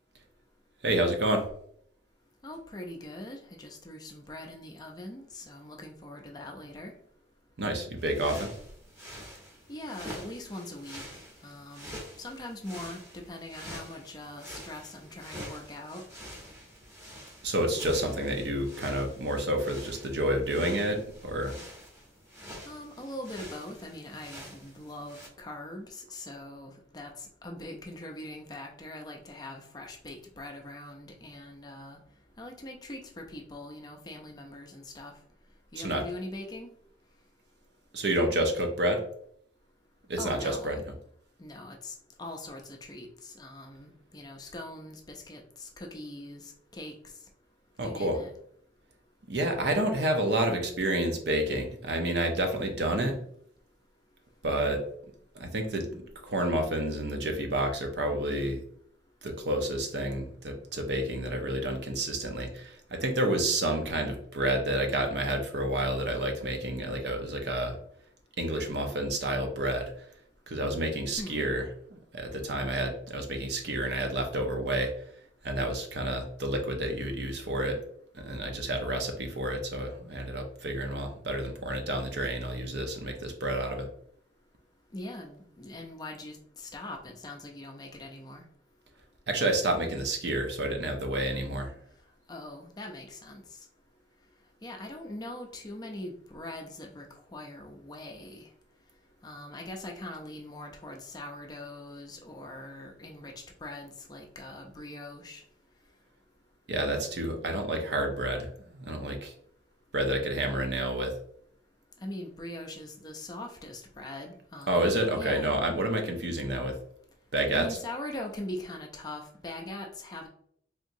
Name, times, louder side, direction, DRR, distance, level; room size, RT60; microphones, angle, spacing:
voice 1, 0.8-1.5 7.6-8.5 17.4-21.6 35.8-36.0 37.9-39.0 40.1-40.8 47.8-48.2 49.3-53.2 54.4-54.8 55.3-58.6 59.2-67.8 68.4-70.1 70.5-71.6 72.1-74.9 75.4-77.8 78.1-83.9 89.3-91.7 106.7-109.3 109.9-111.1 114.7-116.8 117.3-117.7, right 1 dB, 65° right, 4 dB, 0.6 m, -29 dB
voice 2, 2.4-6.9 9.7-11.0 11.4-11.9 12.2-16.0 22.7-32.0 32.4-35.1 35.7-36.7 40.2-40.8 41.4-46.9 47.8-48.3 71.2-71.5 84.9-88.4 92.3-93.4 94.6-97.1 97.3-98.5 99.2-103.3 103.6-105.4 112.0-115.5 117.5-120.3, left 1 dB, 20° left, 2 dB, 0.4 m, -42 dB
sound 1, 8.0-25.3, equal, 15° right, 0.9 m, -46 dB
3.6 x 2.8 x 2.6 m, 0.65 s
head